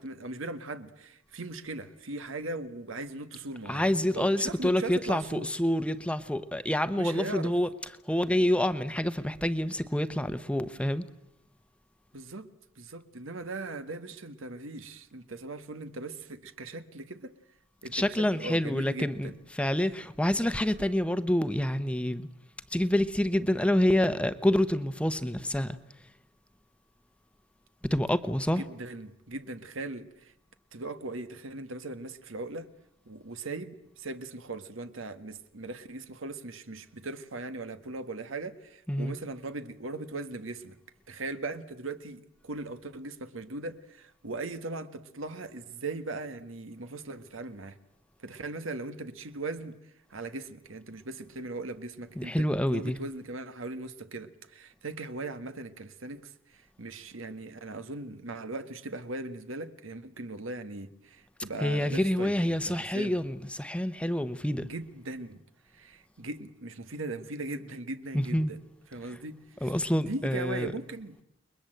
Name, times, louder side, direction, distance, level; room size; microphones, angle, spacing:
voice 1, 0.0-3.9 4.1-5.5 7.0-7.5 12.1-12.5 12.8-17.3 17.8-19.3 28.6-30.3 30.7-32.7 33.0-40.8 41.1-47.8 48.2-49.8 50.1-63.2 64.6-65.4 65.7-68.6 68.9-69.3 69.6-69.7 70.0-71.2, right 2 dB, 80° right, 1.6 m, -39 dB
voice 2, 3.7-7.7 8.0-11.0 17.9-22.3 22.7-25.8 27.9-28.6 38.9-39.1 52.2-53.0 61.6-64.7 68.1-68.5 69.1-69.2 69.6-70.7, left 1 dB, 5° left, 0.9 m, -27 dB
29.5 x 22.0 x 7.9 m
head